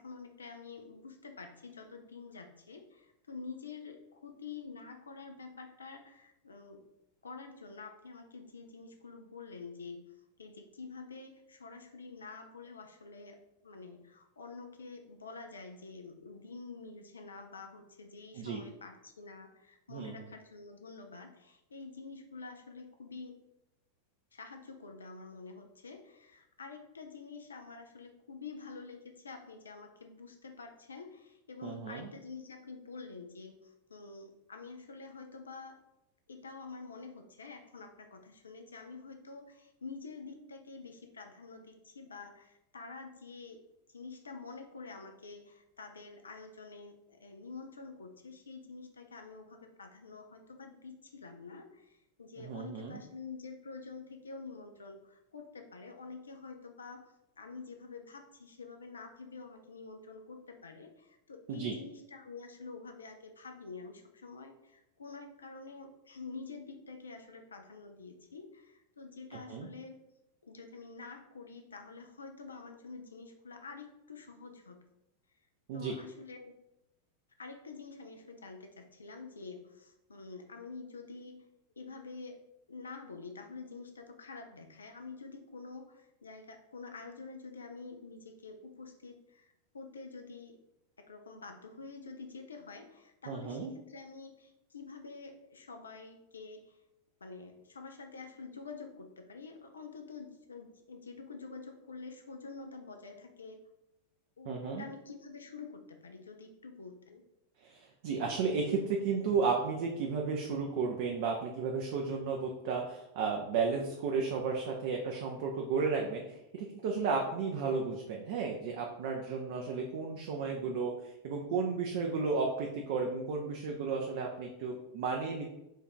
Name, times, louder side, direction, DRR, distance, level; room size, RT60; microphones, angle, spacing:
voice 1, 0.0-6.9 7.2-23.4 24.3-35.9 36.3-43.6 43.9-70.0 70.4-74.8 75.7-76.6 77.4-81.5 81.8-82.4 82.7-90.6 91.0-96.8 97.2-103.6 104.4-107.2, left 4 dB, 75° left, 5 dB, 0.6 m, -48 dB
voice 2, 18.4-18.7 19.9-20.3 31.6-32.1 52.4-53.0 61.5-61.8 69.5-69.7 75.7-75.9 93.3-93.7 104.5-104.9 107.6-125.5, right 5 dB, 50° right, 1 dB, 0.5 m, -33 dB
4.4 x 2.5 x 4.6 m, 0.88 s
figure-of-eight pair, 90°, 0 cm